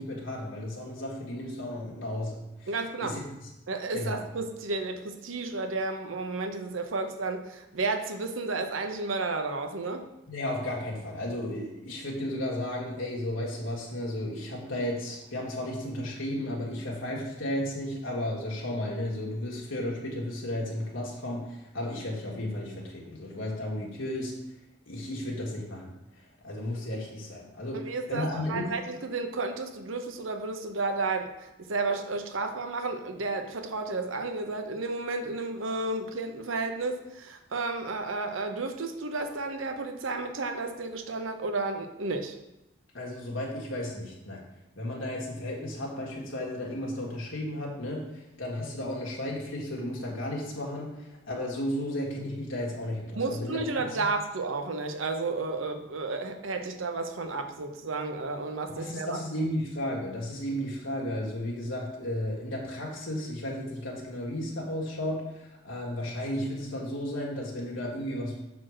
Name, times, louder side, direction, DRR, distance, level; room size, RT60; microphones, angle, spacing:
voice 1, 0.0-2.7 3.0-3.2 3.9-4.2 10.3-24.3 24.9-25.9 26.4-28.7 42.9-44.4 44.7-53.6 54.0-54.1 58.7-68.4, left 1 dB, 85° left, -3 dB, 1.6 m, -34 dB
voice 2, 2.7-3.2 3.7-10.1 27.8-42.4 53.2-59.2, right 3 dB, 85° right, 6 dB, 0.8 m, -32 dB
6.0 x 4.3 x 6.3 m, 0.92 s
head